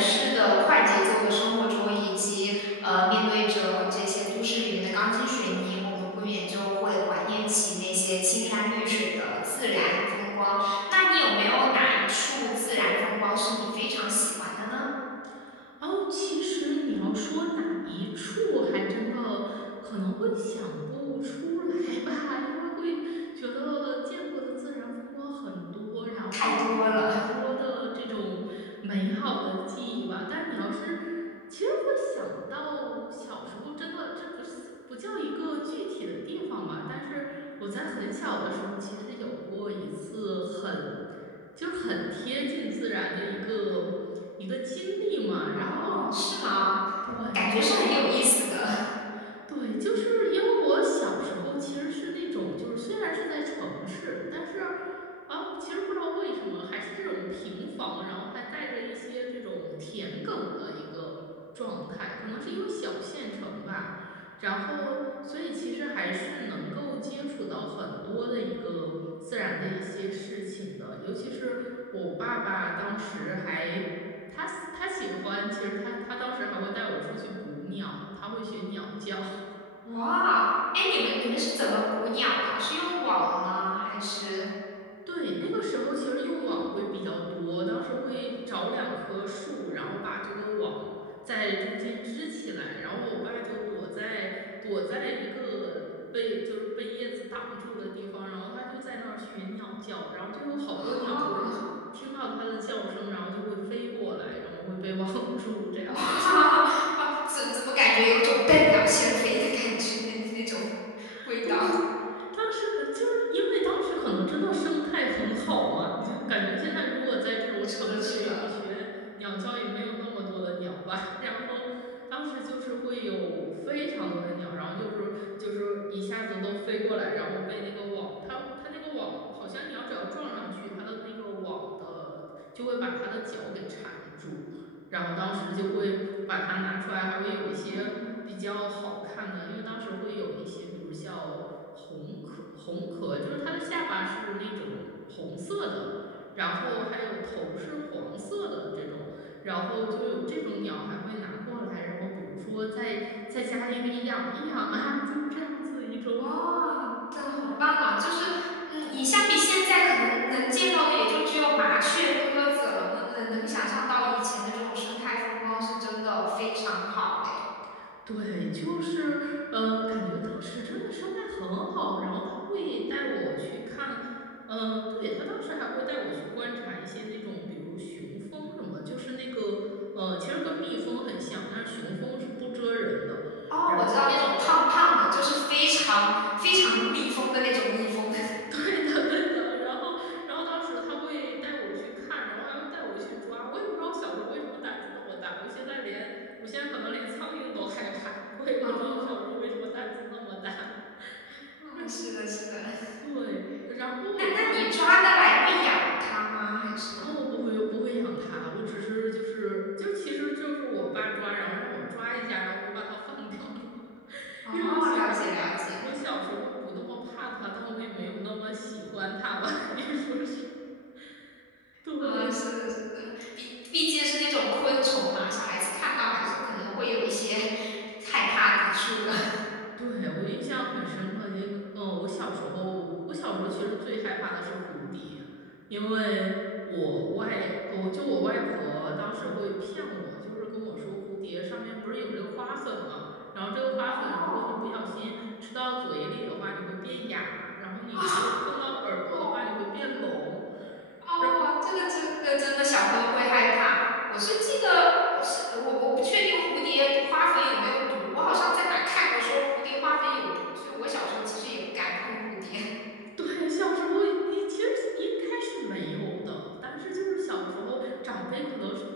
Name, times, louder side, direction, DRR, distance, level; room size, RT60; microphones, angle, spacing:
voice 1, 0.0-14.9 26.1-27.2 45.6-47.0 47.3-48.9 79.8-80.4 80.7-84.5 100.8-101.6 105.9-110.7 111.0-111.7 117.8-118.5 137.5-138.1 156.2-167.4 183.5-188.4 198.6-199.1 201.2-202.9 204.2-207.1 214.4-215.9 222.0-229.4 243.9-244.5 247.9-248.4 249.0-249.3 249.9-250.0 251.0-262.7, left 1 dB, 65° left, -6 dB, 0.6 m, -26 dB
voice 2, 15.3-31.2 31.5-34.5 34.9-41.0 41.6-43.9 44.4-46.0 47.1-47.7 49.1-55.0 55.3-61.3 61.5-69.0 69.3-73.9 74.3-79.4 79.9-80.0 85.1-90.9 91.3-95.8 96.1-101.5 101.9-106.2 110.6-110.7 111.0-111.7 112.1-132.2 132.6-141.4 141.8-144.8 145.1-156.3 157.2-157.6 167.7-174.2 174.5-179.6 179.9-183.9 188.5-196.1 196.4-200.7 201.0-201.9 203.0-204.6 207.0-213.7 214.1-215.3 215.8-220.4 221.0-221.4 221.8-222.5 229.8-250.9 251.2-251.3 263.2-268.8, right 1 dB, 80° right, -2 dB, 0.4 m, -33 dB
2.3 x 2.1 x 2.7 m, 2.5 s
head